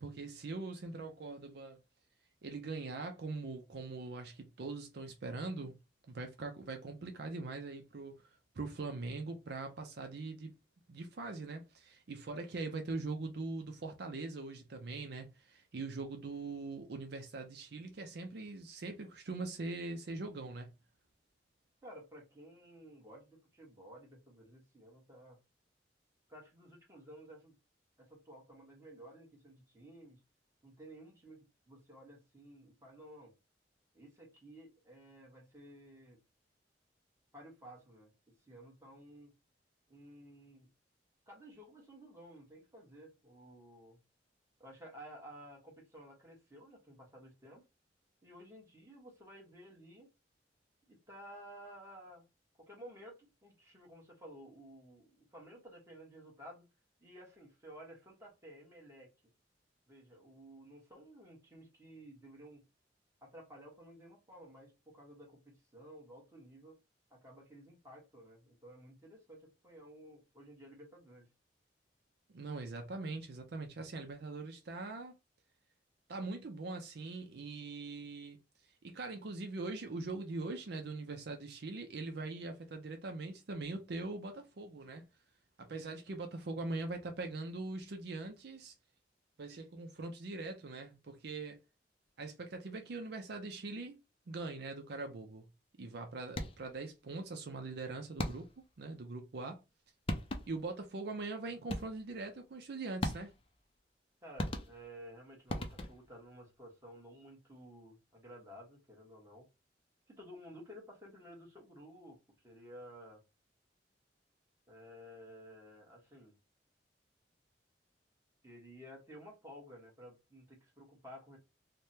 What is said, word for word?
Porque se o Central Córdoba ele ganhar como, como acho que todos estão esperando, vai ficar, vai complicar demais aí pro, pro Flamengo para passar de, de, de fase, né? E fora que aí vai ter o jogo do, do Fortaleza hoje também, né? E o jogo do Universidade de Chile, que é sempre, sempre costuma ser, ser jogão, né? Cara, pra quem gosta de futebol, a Libertadores esse ano tá. Eu acho que dos últimos anos essa, essa atual tá uma das melhores em questão de times. Não tem nenhum time que você olha assim e fala, não, não, esse aqui é, vai ser páreo fácil, né? Esse ano tá um, um. Cada jogo vai ser um jogão, não tem o que fazer. O... Eu acho que a, a competição ela cresceu, já tem passado os tempos. E hoje em dia você vai ver ali e tá. Qualquer momento, um time, como você falou, o, o Flamengo tá dependendo de resultado. E assim, você olha Santa Fé, Emelec, veja, o, não são times que deveriam atrapalhar o Flamengo de nenhuma forma, mas por causa da competição, do alto nível, acaba que eles impactam, né? Então é muito interessante acompanhar o, hoje em dia a Libertadores. Não, exatamente, exatamente. Assim, a Libertadores está tá muito bom assim e e cara, inclusive hoje o jogo de hoje, né, do Universidade de Chile, ele vai afetar diretamente também o teu Botafogo, né? Apesar de que o Botafogo amanhã vai estar pegando o Estudiantes, vai ser confronto direto, né? Porque a expectativa é que a Universidade de Chile ganhe, né, do Carabobo e vá para para dez pontos, assuma a liderança do grupo, né, do grupo A. E o Botafogo amanhã vai em confronto direto com os Estudiantes, né? Cara, é, realmente o Botafogo tá numa situação não muito agradável, querendo ou não. Que todo mundo queria passar em primeiro do seu grupo, queria... É, assim... Queria ter uma folga, né? Pra não ter que se preocupar com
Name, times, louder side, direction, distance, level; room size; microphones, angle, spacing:
voice 1, 0.0-1.8 2.4-5.7 6.1-8.1 8.6-10.5 10.9-20.7 72.3-75.2 76.1-78.4 78.8-85.1 85.6-88.7 89.4-91.6 92.2-94.0 94.3-95.5 95.8-99.6 100.5-103.3, right 3 dB, 65° right, 0.5 m, -42 dB
voice 2, 21.8-25.4 26.3-27.5 28.0-30.2 30.6-33.3 33.9-36.2 37.3-39.3 39.9-40.7 41.3-44.0 44.6-47.6 48.2-50.1 50.9-52.2 52.6-56.7 57.0-59.1 59.9-62.6 63.2-66.8 67.1-71.3 104.2-109.5 110.1-112.2 112.4-113.2 114.7-116.3 118.4-121.4, equal, 15° right, 1.3 m, -54 dB
sound 1, 96.3-96.8 98.2-98.7 99.7-99.8 100.1-100.7 101.7-102.2 103.0-103.6 104.4-105.0 105.5-106.2, left 1 dB, 30° left, 0.5 m, -39 dB
3.3 x 2.2 x 2.7 m
head